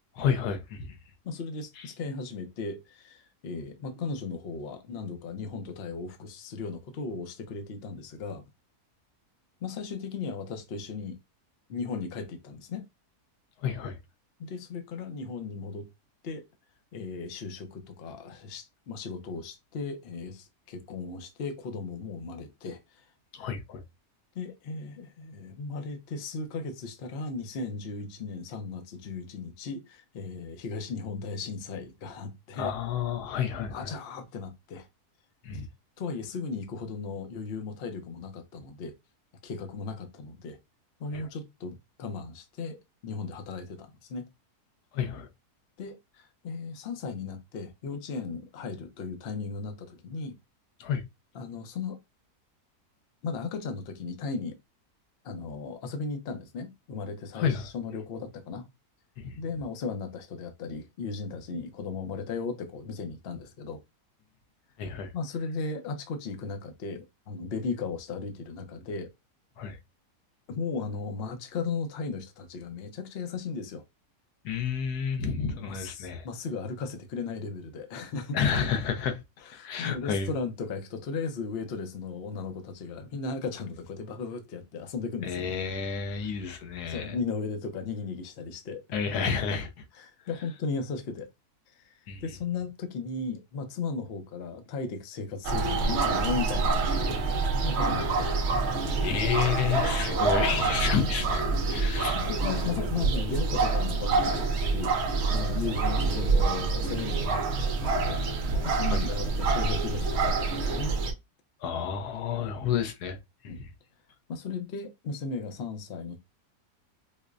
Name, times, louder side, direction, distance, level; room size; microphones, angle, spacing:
voice 1, 0.2-0.9 1.8-1.9 13.6-14.0 23.3-23.8 32.6-33.9 35.4-35.7 41.1-41.2 44.9-45.3 50.8-51.0 57.3-57.7 59.2-59.4 64.8-65.1 69.6-69.8 74.4-76.3 78.3-79.2 79.5-80.3 85.2-87.2 88.9-89.7 92.1-92.2 99.0-102.2 108.9-109.1 111.6-113.2 113.6-113.7, left 7 dB, 90° left, 1.3 m, -30 dB
voice 2, 1.2-8.4 9.6-11.2 11.7-12.9 14.4-15.9 16.2-16.4 16.9-22.8 24.3-32.7 33.7-34.9 36.0-38.9 39.4-40.6 41.0-44.2 45.8-50.4 51.3-52.0 53.2-54.6 55.2-58.6 59.4-63.8 65.1-69.1 70.5-73.8 75.5-78.4 79.4-85.4 86.2-86.3 86.9-88.8 90.0-91.3 91.8-97.3 97.6-98.3 101.7-104.9 105.3-111.0 113.5-113.6 114.3-116.2, left 4 dB, 55° left, 0.7 m, -36 dB
sound 1, 95.4-111.1, right 3 dB, 60° right, 0.8 m, -27 dB
5.0 x 2.1 x 2.4 m
omnidirectional pair, 1.6 m